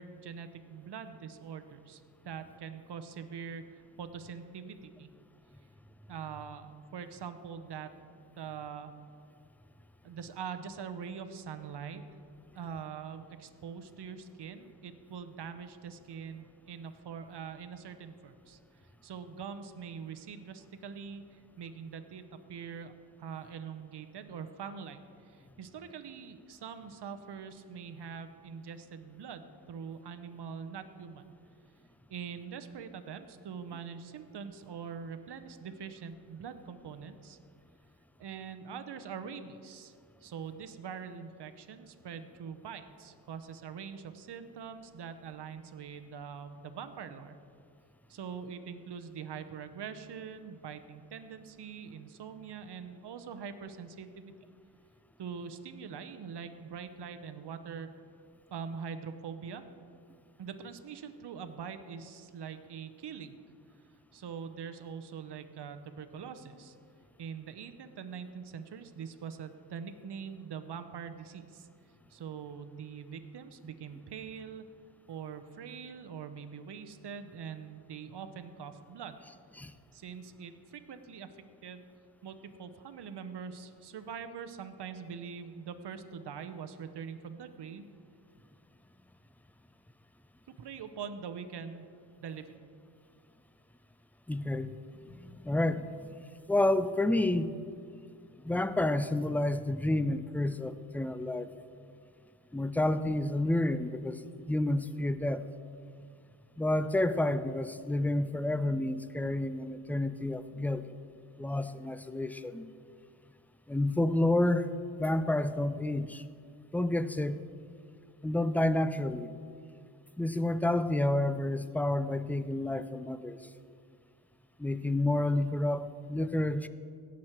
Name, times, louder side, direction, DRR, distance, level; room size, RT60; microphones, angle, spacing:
voice 1, 0.0-5.1 6.1-8.0 8.3-8.9 10.0-12.0 12.5-22.9 23.2-31.2 32.1-37.4 38.2-40.0 40.2-47.4 48.1-54.3 55.2-57.9 58.5-59.6 60.4-63.4 64.1-66.8 67.2-71.7 72.1-74.6 75.1-79.2 79.9-81.3 81.6-81.8 82.2-87.9 90.6-91.9 92.2-92.6, right 6 dB, 65° right, 9 dB, 0.7 m, -43 dB
voice 2, 94.3-94.8 95.0-96.1 96.5-97.8 98.4-101.5 102.5-104.2 104.5-105.5 106.6-110.9 111.4-112.7 113.7-114.7 115.0-116.2 116.7-117.4 118.2-119.3 120.2-123.4 124.6-126.7, left 1 dB, 5° left, 12 dB, 0.4 m, -30 dB
16.5 x 6.3 x 4.4 m, 2.2 s
cardioid pair, 75°, 44 cm